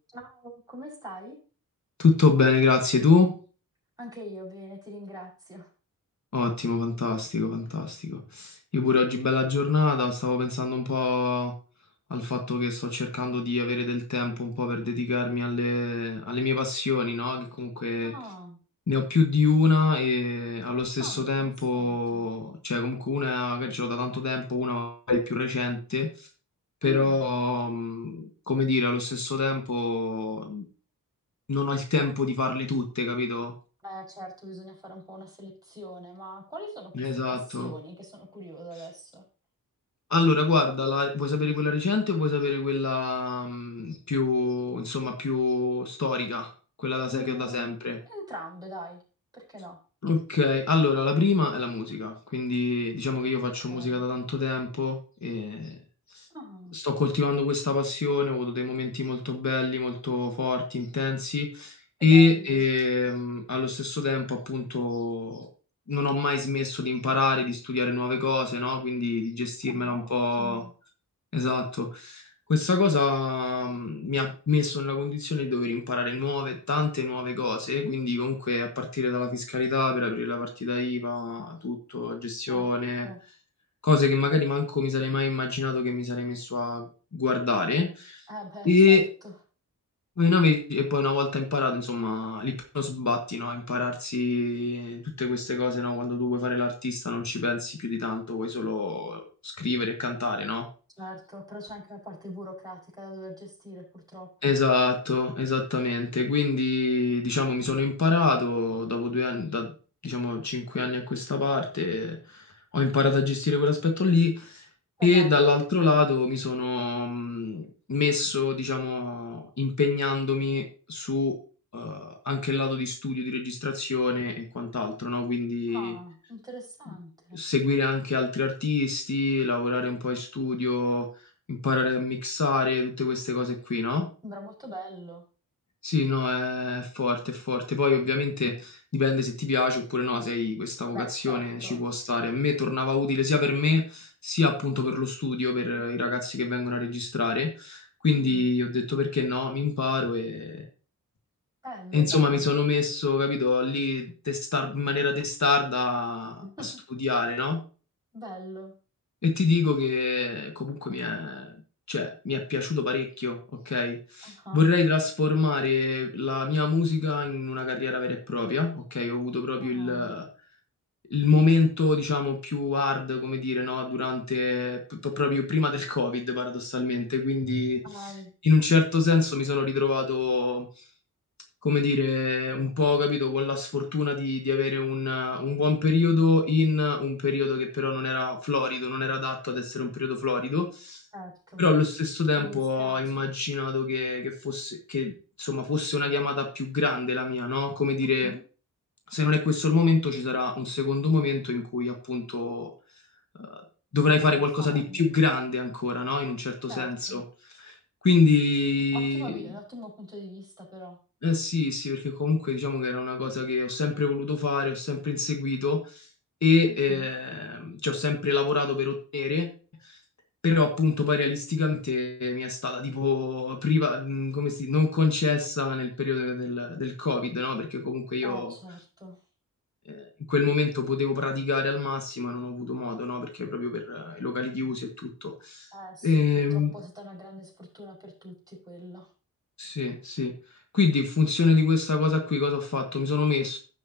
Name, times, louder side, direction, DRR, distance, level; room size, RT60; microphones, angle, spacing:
voice 1, 0.1-1.4 4.0-5.7 18.0-18.6 21.0-22.3 26.8-27.2 33.8-39.2 47.1-47.7 48.1-49.0 49.3-49.8 53.7-54.1 56.3-56.8 62.0-62.6 69.7-70.7 82.5-82.7 83.0-83.2 88.3-89.3 101.0-104.6 115.0-115.4 125.7-127.4 134.2-135.2 140.9-141.9 148.1-148.5 151.6-152.6 156.4-156.8 158.1-158.7 164.2-164.6 169.6-170.2 177.8-178.3 191.1-191.6 192.4-193.3 198.0-198.4 204.2-205.1 206.7-207.2 208.9-211.0 216.7-217.1 228.2-229.2 235.7-239.1, equal, 10° right, -2 dB, 5.4 m, -42 dB
voice 2, 2.0-3.3 6.3-11.5 12.1-18.1 18.9-26.3 26.8-30.7 31.5-33.5 36.9-37.7 40.1-46.5 46.8-48.0 50.0-55.8 56.1-56.3 56.7-65.5 65.9-70.6 71.3-83.1 83.8-88.2 88.6-89.0 90.2-100.7 104.4-109.7 110.0-114.6 115.0-121.4 121.7-125.9 127.3-131.1 131.5-134.1 135.8-150.7 151.9-156.7 157.0-157.6 159.2-161.5 161.9-163.4 163.6-170.3 171.1-178.1 178.4-180.8 181.6-191.0 191.6-198.3 199.1-202.7 203.4-203.6 203.9-207.8 208.0-209.4 211.2-216.1 216.4-219.5 219.8-220.0 220.4-228.5 229.9-235.7 236.0-236.7 239.6-240.3 240.7-243.6, left 4 dB, 55° left, 4 dB, 1.6 m, -26 dB
15.5 x 6.3 x 2.8 m, 0.35 s
wide cardioid pair, 85°, 34 cm